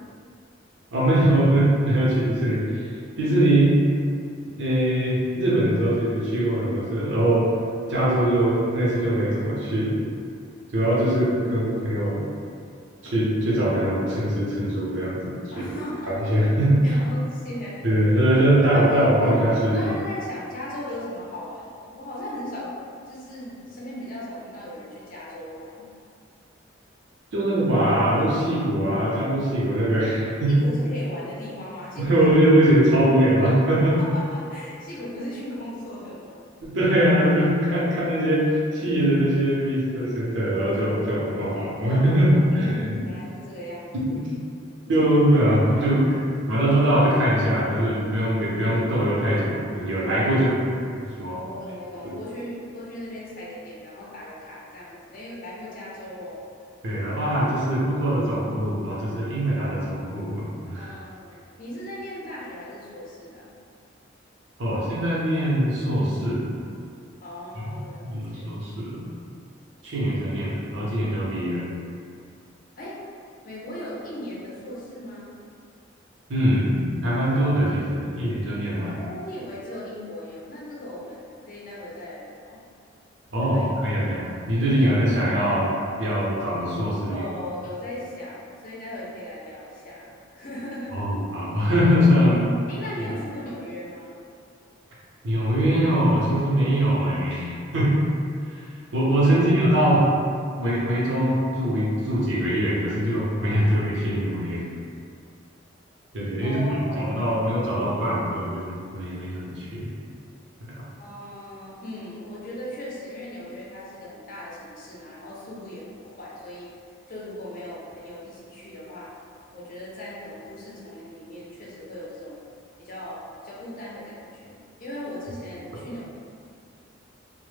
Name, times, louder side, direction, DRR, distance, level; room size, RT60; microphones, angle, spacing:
voice 1, 0.9-2.9 3.2-3.8 4.6-7.5 7.9-9.9 10.7-12.2 13.0-15.7 16.3-16.8 17.8-19.8 27.3-30.5 32.0-34.0 36.6-43.0 44.1-44.2 44.9-46.2 46.5-50.6 51.1-51.4 52.0-52.1 56.8-60.9 64.6-66.5 67.5-67.6 68.0-69.0 69.8-71.6 76.3-78.9 83.3-85.7 86.0-87.2 90.9-92.5 95.2-98.0 98.9-100.0 100.6-104.6 106.1-106.6 106.9-109.9 110.6-110.7, right 1 dB, 75° right, -7 dB, 0.7 m, -22 dB
voice 2, 15.5-17.8 18.7-19.3 19.7-22.7 23.1-25.9 30.5-32.3 34.0-36.4 41.4-44.1 50.3-50.4 51.4-56.4 60.8-63.5 67.2-68.5 72.8-73.0 73.4-75.3 78.7-82.6 83.4-83.7 84.0-84.1 84.8-85.2 87.1-91.1 92.7-94.2 99.4-99.5 103.6-103.8 106.4-107.2 111.0-116.7 117.1-119.1 119.5-122.4 122.8-126.0, left 1 dB, 45° left, -6 dB, 0.6 m, -38 dB
2.1 x 2.0 x 3.2 m, 2.3 s
head